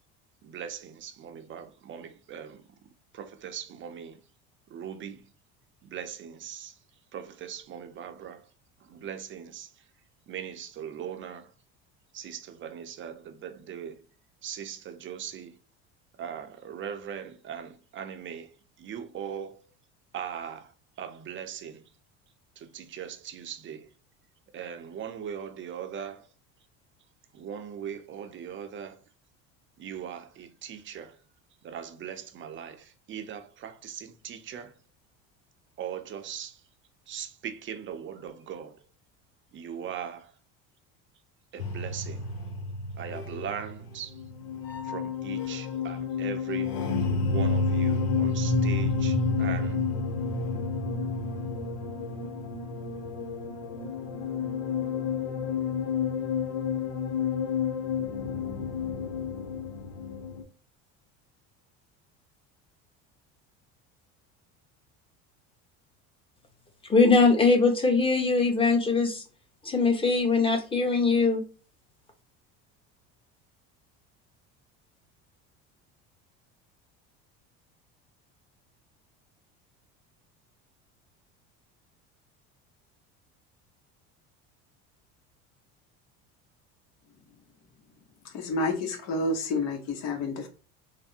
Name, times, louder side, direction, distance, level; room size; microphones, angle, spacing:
voice 1, 0.4-2.6 3.1-4.2 4.7-5.3 5.8-6.8 7.1-8.5 8.9-9.7 10.3-11.5 12.1-14.0 14.4-15.6 16.2-18.5 18.8-19.7 20.1-20.7 21.0-21.8 22.6-23.9 24.5-26.3 27.3-29.0 29.8-31.2 31.6-34.7 35.8-36.6 37.1-38.8 39.5-40.3 41.5-42.3 43.0-44.2 44.8-46.8 47.3-49.8, right 8 dB, 35° right, 0.5 m, -39 dB
sound 1, 41.6-60.4, left 4 dB, 85° left, 0.8 m, -30 dB
voice 2, 66.9-69.2 69.6-71.4, left 4 dB, 15° left, 1.0 m, -22 dB
voice 3, 88.2-90.5, left 2 dB, 55° left, 0.9 m, -29 dB
3.3 x 2.0 x 2.6 m
supercardioid pair, 105°, 32 cm